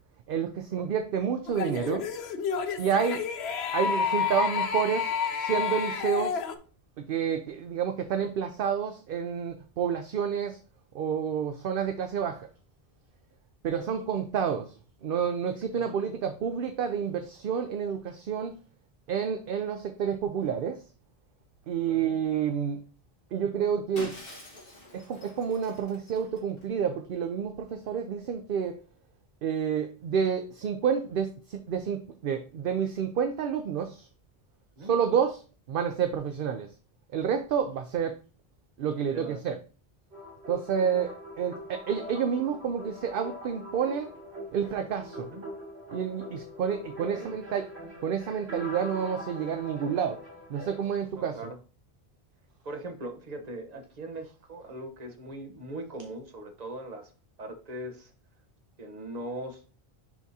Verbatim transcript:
en los que se invierte mucho dinero y hay, hay resultados mejores siendo liceos que, que, digamos, que están emplazados en poblaciones o zonas de clase baja. Pero son contados. No, no existe una política pública de inversión en educación en, en los sectores populares. Y, y yo creo que es, es como una profecía autocumplida, porque los mismos profesores dicen que eh, de, cincuenta, de, de, de, de mis cincuenta alumnos, solo dos van a ser profesionales. El resto va a ser lo que le toque ser. Entonces, eh, eh, ellos mismos como que se autoimponen el fracaso. Y, y, y, con, y con, esa mental, con esa mentalidad no vamos a llegar a ningún lado. No sé cómo es en tu caso. Claro. Por ejemplo, fíjate, aquí en México, algo que es muy, muy común, sobre todo en las partes que no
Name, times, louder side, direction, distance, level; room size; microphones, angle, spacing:
voice 1, 0.3-2.1 2.8-3.2 3.7-6.4 7.0-10.6 10.9-12.5 13.6-14.7 15.0-18.5 19.1-20.8 21.7-22.8 23.3-24.1 24.9-28.8 29.4-34.1 34.8-35.4 35.7-36.7 37.1-38.1 38.8-39.6 40.5-44.1 44.5-45.3 45.9-47.6 48.0-50.2 50.5-51.5, right 7 dB, 65° right, 0.7 m, -29 dB
sound 1, 1.5-6.5, left 6 dB, 90° left, 0.9 m, -30 dB
voice 2, 21.9-22.2 34.8-34.9 39.1-39.4 45.3-45.5 47.0-47.4 51.2-51.6 52.6-57.1 57.4-58.1 58.8-59.7, right 1 dB, 45° right, 1.0 m, -40 dB
Shatter, 24.0-26.6, left 1 dB, 65° left, 2.0 m, -46 dB
sound 2, 40.1-50.8, left 1 dB, 85° right, 2.4 m, -43 dB
10.5 x 3.5 x 2.8 m
omnidirectional pair, 1.0 m